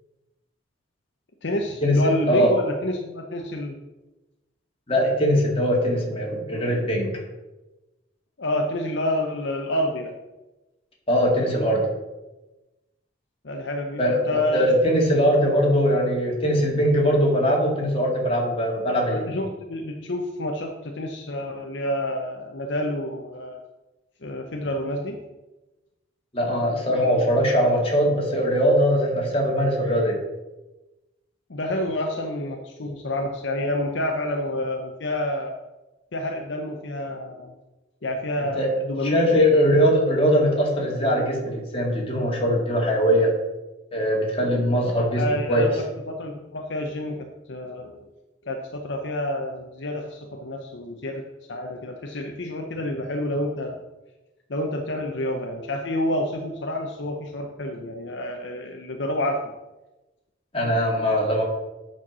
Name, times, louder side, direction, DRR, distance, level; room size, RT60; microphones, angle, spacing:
voice 1, 1.4-3.8 8.4-10.1 13.4-14.7 19.1-23.6 24.2-25.2 31.5-35.6 36.1-37.5 38.0-39.2 39.5-39.6 44.8-45.7 46.1-47.2 47.5-48.0 48.4-51.2 51.5-53.9 54.5-59.4, left 1 dB, 60° left, 2 dB, 0.8 m, -28 dB
voice 2, 4.9-7.1 11.1-11.9 14.0-19.4 26.3-30.2 38.4-38.7 39.0-43.3 43.9-45.7 60.5-61.4, equal, 30° left, -2 dB, 2.1 m, -21 dB
8.6 x 4.5 x 6.0 m, 1.1 s
head